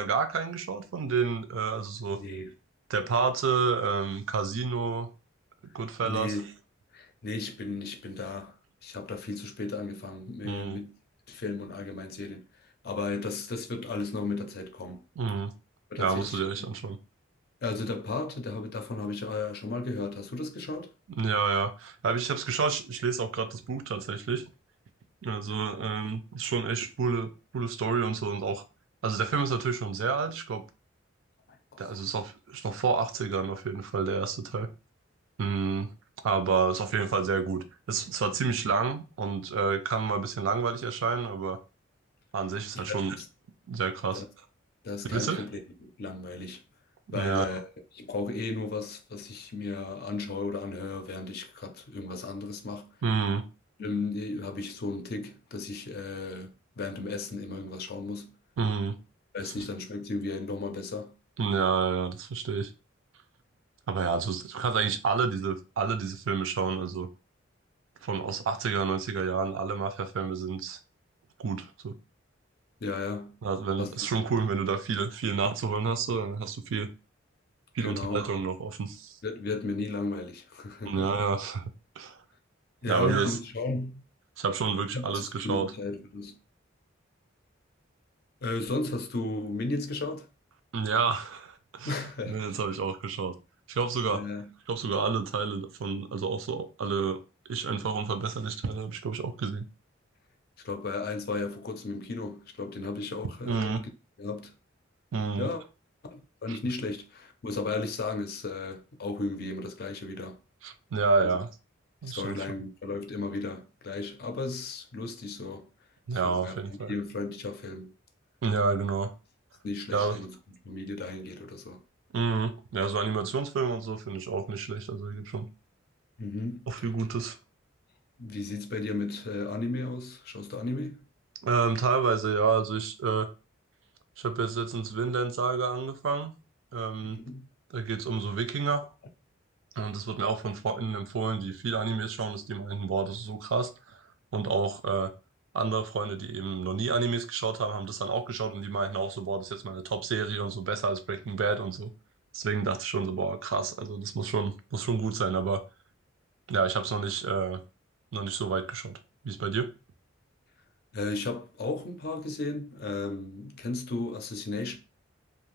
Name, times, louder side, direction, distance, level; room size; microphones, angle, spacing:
voice 1, 0.0-2.2 2.9-5.1 5.7-6.4 10.4-10.8 15.2-15.5 16.0-17.0 21.1-24.4 25.2-28.6 29.0-30.6 31.8-34.7 35.4-35.9 36.2-41.6 42.3-43.2 43.7-44.2 45.1-45.4 47.1-47.5 53.0-53.4 58.6-59.0 59.4-59.7 61.4-62.7 63.9-67.1 68.0-70.8 71.4-71.9 73.4-76.9 77.7-79.2 80.8-81.6 82.0-82.2 82.9-83.4 84.4-85.7 90.7-93.4 93.7-94.2 94.7-97.2 97.5-99.7 103.5-103.8 105.1-105.5 106.5-106.6 110.6-111.5 112.0-112.4 116.1-116.9 118.4-119.1 119.9-120.2 122.1-125.4 126.7-127.4 131.4-133.3 134.2-136.3 136.7-137.2 137.7-138.9 139.8-143.7 144.3-145.1 145.5-151.9 152.3-155.6 156.5-157.6 158.1-159.0 159.2-159.7, right 5 dB, 80° right, 0.4 m, -29 dB
voice 2, 2.2-2.5 6.0-6.5 6.9-8.5 8.8-10.9 11.3-12.4 12.8-15.0 15.9-16.4 17.6-20.9 42.7-43.3 44.1-44.3 44.8-46.6 47.1-47.7 47.9-52.8 53.8-58.3 59.3-61.1 72.8-73.3 73.8-73.9 77.8-78.2 79.2-81.1 82.8-84.0 84.9-86.3 88.4-90.3 91.9-92.6 94.1-94.5 100.6-103.9 104.2-104.5 105.4-105.6 106.1-110.4 111.2-111.4 112.0-115.7 116.1-116.5 116.9-117.9 119.6-120.3 120.7-121.8 126.2-126.7 128.2-131.0 137.0-137.5 160.9-164.8, left 3 dB, 50° left, 0.5 m, -35 dB
2.5 x 2.3 x 3.1 m
head